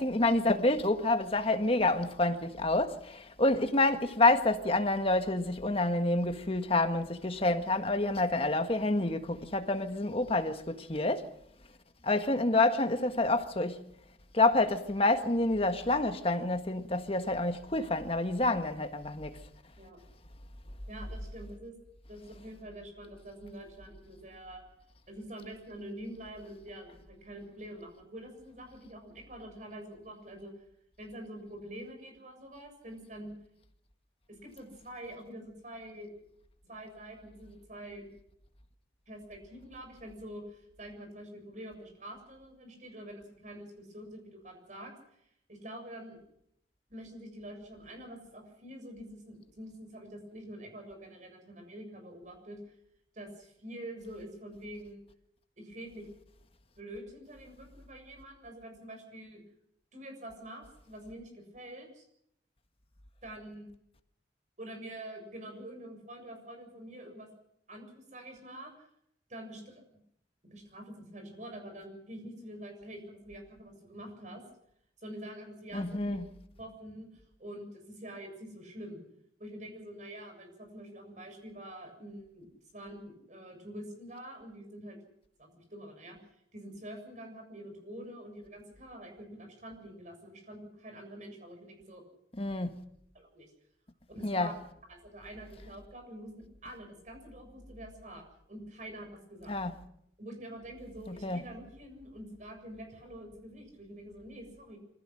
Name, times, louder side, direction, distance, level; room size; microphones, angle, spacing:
voice 1, 0.0-11.3 12.0-13.8 14.3-19.4 75.7-76.3 92.4-92.8 94.2-94.5 99.5-99.7 101.1-101.4, left 2 dB, 35° left, 1.6 m, -28 dB
voice 2, 20.9-21.7 22.1-24.6 25.1-30.6 31.0-33.3 34.3-36.1 36.6-38.1 39.1-44.9 45.5-46.2 46.9-52.8 53.1-55.0 55.6-56.1 56.8-59.4 59.9-62.0 63.2-63.7 64.6-67.3 67.7-68.9 69.3-69.8 70.4-74.4 75.0-76.0 76.6-79.0 79.4-85.0 85.4-86.2 86.5-92.0 93.1-93.5 94.1-94.6 94.9-96.3 96.6-99.6 100.2-104.8, right 1 dB, 45° right, 7.2 m, -46 dB
25.0 x 16.5 x 6.4 m
head